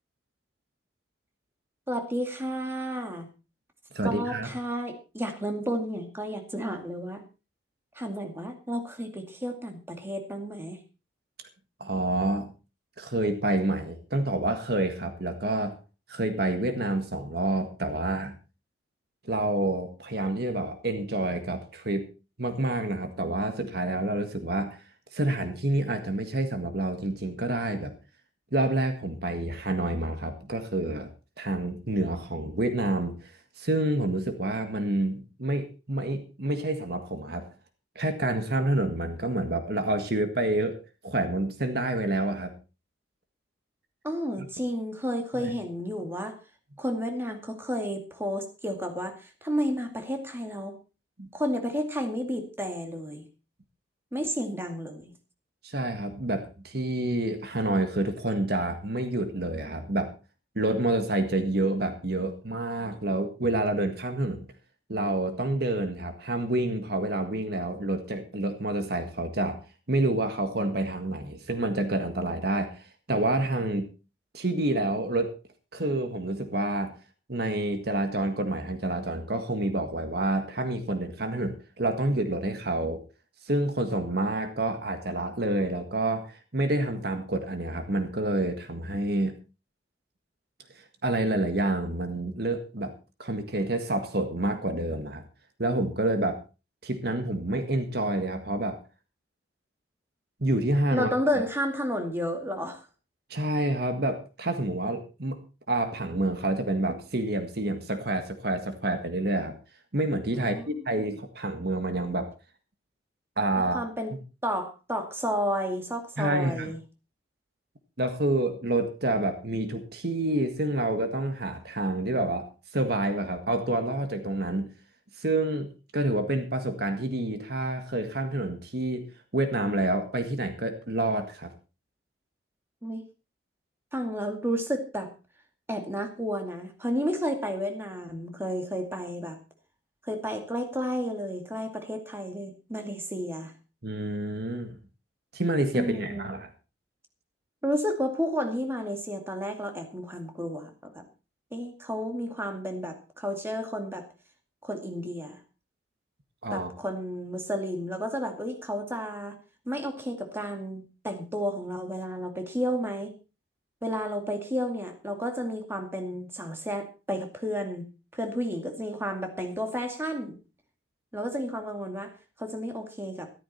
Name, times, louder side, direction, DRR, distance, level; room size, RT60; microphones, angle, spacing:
voice 1, 1.9-3.3 4.0-7.2 7.9-10.8 44.0-46.4 46.8-50.7 51.3-53.3 54.1-55.1 100.9-102.8 110.4-111.2 113.7-114.1 114.4-116.8 132.8-133.0 133.9-135.1 135.7-139.4 140.0-143.5 145.7-146.4 147.6-151.0 151.5-154.1 154.6-155.4 156.5-159.4 159.7-163.1 163.8-167.9 168.1-170.4 171.1-172.1 172.4-173.3, equal, 15° right, 5 dB, 2.3 m, -32 dB
voice 2, 3.9-4.5 11.8-12.5 13.0-15.8 16.1-18.4 19.3-22.1 22.4-24.8 25.1-27.9 28.5-31.1 31.4-33.3 33.6-37.5 38.0-40.8 41.0-42.5 44.4-44.5 45.3-45.5 51.2-51.3 55.6-60.1 60.6-64.5 64.9-69.6 69.9-73.9 74.3-75.3 75.7-76.9 77.3-83.0 83.5-89.3 90.8-92.9 93.2-95.2 95.6-96.4 96.8-98.8 100.4-101.1 103.3-105.4 105.7-109.6 109.9-112.3 113.4-113.8 116.2-116.7 118.0-122.5 122.7-124.7 125.2-129.1 129.3-131.5 143.8-144.8 145.3-146.5 156.4-156.7, right 1 dB, 55° right, 8 dB, 1.7 m, -28 dB
14.0 x 13.5 x 4.3 m, 0.31 s
head